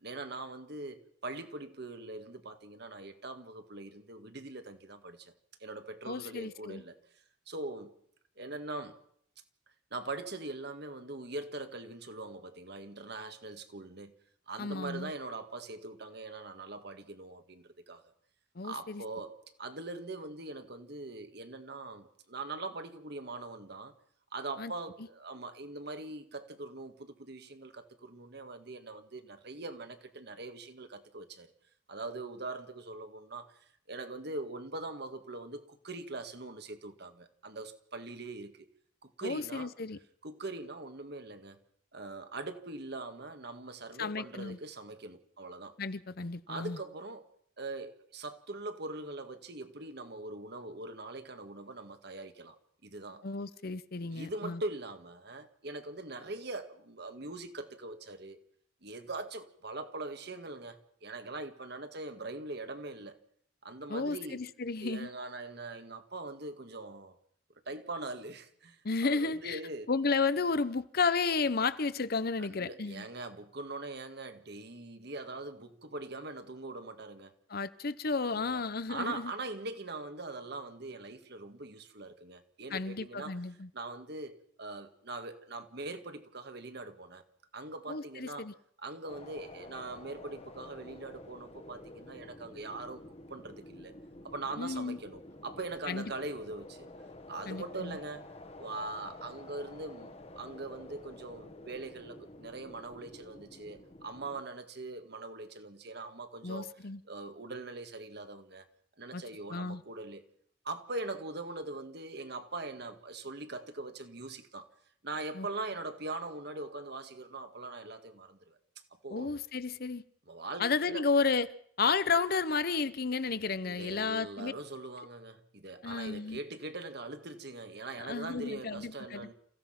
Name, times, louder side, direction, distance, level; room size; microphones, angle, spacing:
voice 1, 0.0-5.3 5.6-6.9 7.5-7.9 8.4-9.0 9.9-14.1 14.5-18.0 18.6-23.9 24.3-31.5 31.9-33.5 33.9-38.7 39.0-39.7 40.2-41.6 41.9-45.7 46.5-47.3 47.6-52.6 52.8-53.2 54.1-58.4 58.8-63.2 63.6-64.4 64.8-67.2 67.7-69.9 72.4-77.3 78.2-78.6 78.9-83.4 83.7-87.2 87.5-88.5 88.8-93.0 93.3-94.0 94.2-96.9 97.3-98.3 98.6-106.7 107.1-108.7 109.0-110.2 110.6-114.7 115.0-118.6 119.0-119.3 120.3-121.1 123.6-129.3, right 2 dB, 55° right, 1.9 m, -42 dB
voice 2, 6.1-6.8 14.6-15.1 18.6-19.0 24.6-24.7 39.2-40.0 44.0-44.6 45.8-46.8 53.2-54.6 63.9-65.1 68.8-69.6 69.9-73.0 77.5-79.3 82.7-83.7 87.9-88.5 94.6-95.0 95.9-96.1 97.5-98.0 106.4-107.0 109.1-109.2 109.5-109.8 115.3-115.5 119.1-120.0 120.6-121.5 121.8-124.5 125.8-126.4 128.0-129.3, left 4 dB, 50° left, 0.8 m, -32 dB
sound 1, 89.1-104.4, left 2 dB, 30° left, 1.5 m, -50 dB
27.5 x 16.0 x 5.9 m
head